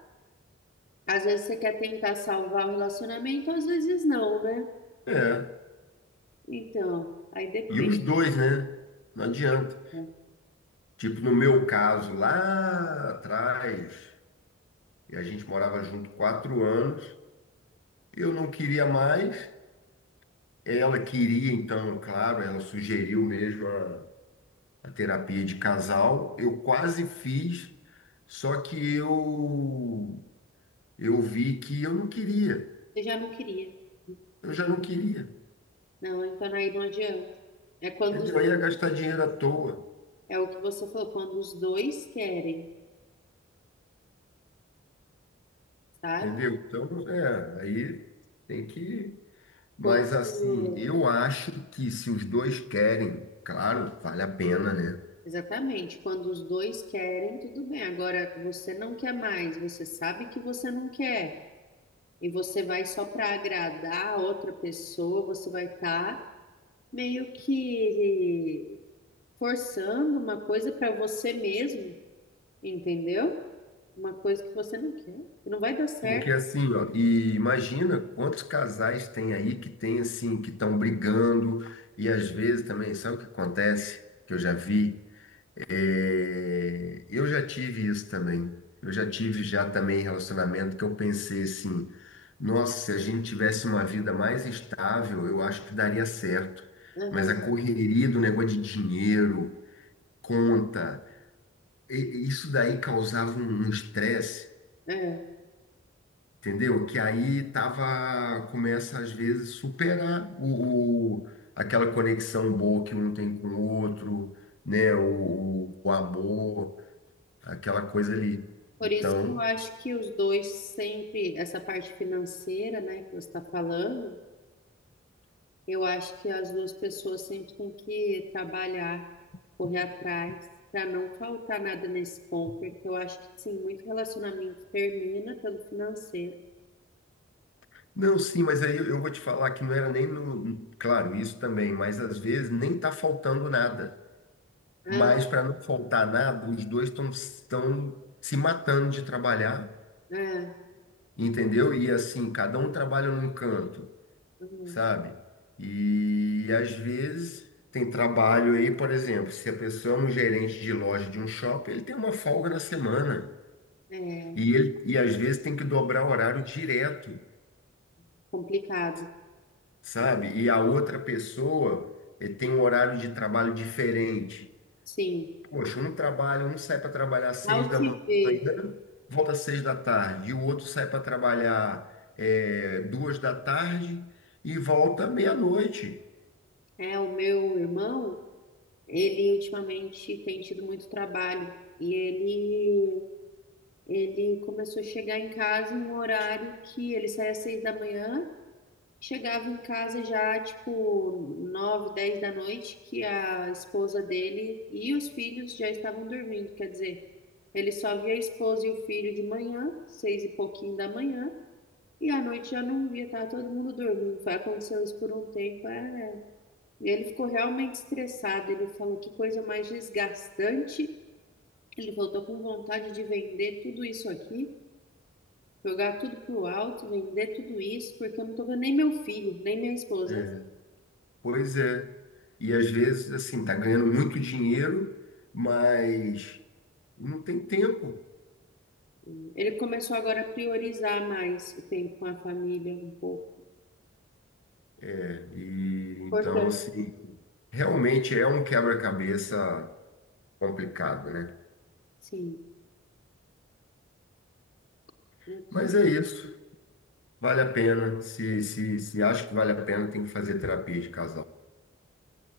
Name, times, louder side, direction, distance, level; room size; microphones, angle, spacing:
voice 1, 1.1-4.7 6.5-8.0 9.9-10.1 33.0-33.7 34.1-34.2 36.0-37.3 37.8-38.3 40.3-42.7 46.0-46.4 48.5-48.6 49.8-50.9 55.3-61.3 62.2-66.2 66.9-68.8 69.4-71.9 72.6-73.4 74.0-76.3 96.9-97.4 104.9-105.2 118.8-124.2 125.7-129.0 129.6-130.4 130.7-133.2 133.4-136.3 144.8-145.1 150.1-150.5 154.4-154.8 163.9-164.4 168.3-169.1 174.9-175.3 177.4-178.4 186.8-188.2 188.9-191.5 191.8-193.0 193.9-198.3 199.0-207.0 207.5-211.3 212.0-216.2 216.8-220.9 221.8-224.5 225.6-230.2 239.1-243.2 246.1-246.5 252.1-252.4 255.3-255.7, left 2 dB, 40° left, 1.3 m, -31 dB
voice 2, 5.1-5.5 7.7-8.8 9.2-9.7 11.0-14.1 15.1-17.1 18.2-19.5 20.7-24.1 24.8-27.7 28.3-30.3 31.0-32.7 34.4-35.3 38.1-39.8 46.2-48.0 48.5-49.2 49.8-55.0 76.0-84.0 84.3-85.0 85.6-96.6 97.1-99.6 100.2-101.0 101.9-104.5 106.4-114.3 114.7-116.8 117.4-118.5 119.0-119.4 138.0-144.0 144.9-148.0 148.2-149.7 151.2-153.9 154.7-155.2 155.6-157.4 157.7-163.3 164.3-167.2 169.9-171.9 172.2-174.5 175.5-177.9 178.2-178.7 179.1-181.9 182.2-184.1 184.4-186.0 230.1-230.5 231.2-231.9 232.4-234.9 235.3-236.4 237.0-238.0 244.8-247.2 247.5-249.7 250.4-251.3 255.5-256.4 257.2-261.2, left 3 dB, 75° left, 0.9 m, -27 dB
24.0 x 17.5 x 9.1 m
head